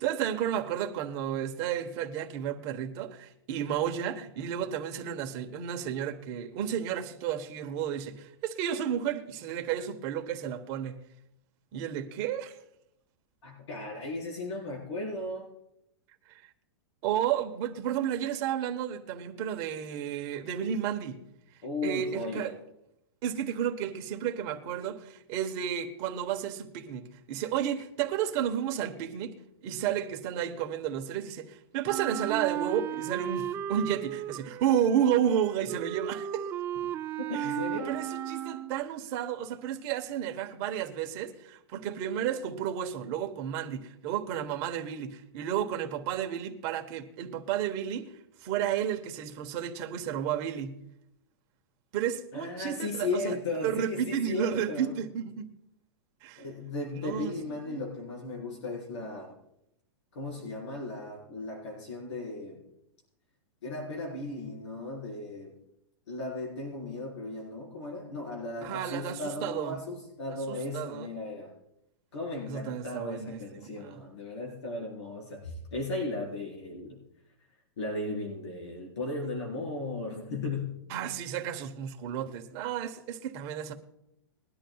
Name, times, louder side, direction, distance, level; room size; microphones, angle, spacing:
voice 1, 0.0-11.0 11.7-12.6 16.3-16.4 17.0-21.2 21.8-22.5 23.2-29.3 29.6-36.5 37.3-37.5 37.9-48.1 48.4-50.7 51.9-53.3 53.6-55.5 56.2-56.4 56.9-57.3 57.7-57.8 68.6-69.8 70.5-71.1 72.5-74.0 80.9-83.7, right 9 dB, 35° right, 1.2 m, -32 dB
voice 2, 13.4-15.5 21.6-22.5 37.3-37.9 52.3-54.9 56.4-59.4 60.1-62.6 63.6-65.6 66.1-71.5 72.1-77.0 77.8-80.8, left 2 dB, 85° left, 4.6 m, -36 dB
Wind instrument woodwind instrument, 31.9-38.9, right 11 dB, 15° right, 0.3 m, -35 dB
21.5 x 11.5 x 2.3 m
supercardioid pair, 165°, 14 cm